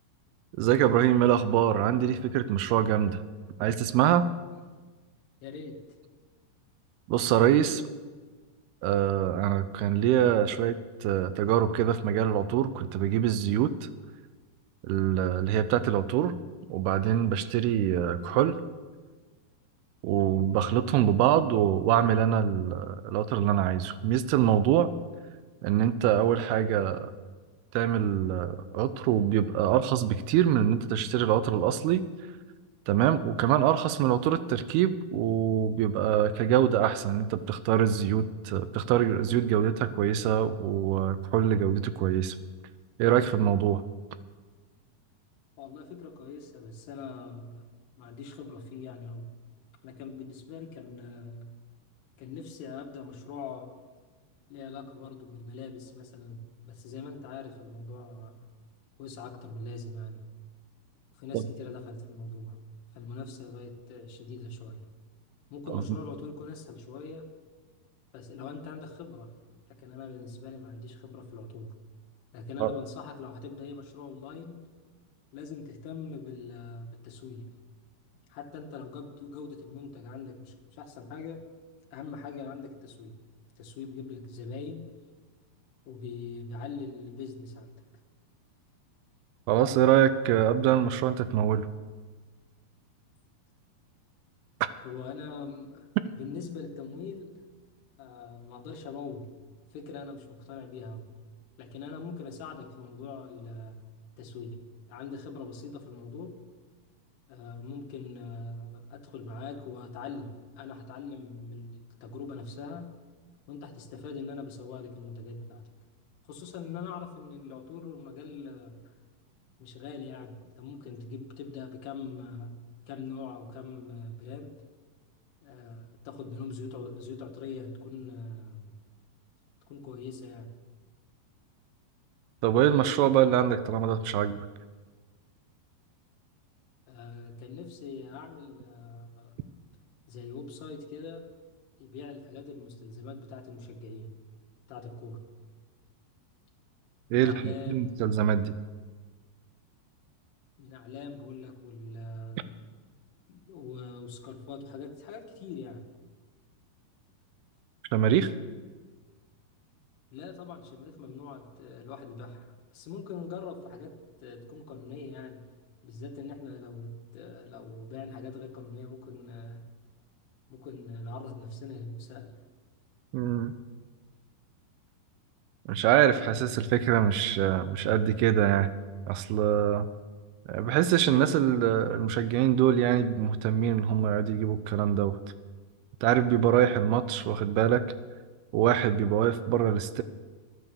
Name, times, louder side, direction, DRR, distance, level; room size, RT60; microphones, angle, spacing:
voice 1, 0.6-3.2 3.6-4.3 7.1-7.8 8.8-13.9 14.8-16.3 16.7-18.6 20.0-24.9 25.6-27.1 27.7-32.0 32.9-42.4 43.0-43.8 61.3-61.5 65.7-65.8 72.6-72.7 89.5-91.7 132.4-134.4 147.1-148.5 157.9-158.3 173.1-173.5 175.7-178.7 179.1-179.9 180.5-185.2 186.0-187.8 188.5-190.0, right 10 dB, 80° right, 13 dB, 2.5 m, -24 dB
voice 2, 5.4-5.8 45.6-47.7 48.0-49.3 49.8-51.5 52.2-53.7 54.5-58.4 59.0-60.2 61.2-62.6 62.9-64.8 65.5-67.2 68.1-69.3 69.7-71.8 72.3-74.6 75.3-77.5 78.3-81.4 81.9-83.2 83.6-84.8 85.9-87.7 94.8-95.9 96.2-97.3 98.0-99.3 99.7-101.1 101.6-103.8 104.2-104.6 104.9-106.4 107.3-112.9 113.5-115.6 116.3-118.8 119.6-122.6 122.9-124.5 125.4-128.7 129.7-130.5 136.9-139.3 140.1-141.2 141.8-144.1 144.7-145.2 147.1-148.2 150.6-152.4 153.3-155.8 160.1-163.9 164.2-165.4 165.8-169.6 170.5-172.3, left 4 dB, 90° left, 0 dB, 3.2 m, -42 dB
12.5 x 9.6 x 6.8 m, 1.4 s
omnidirectional pair, 4.6 m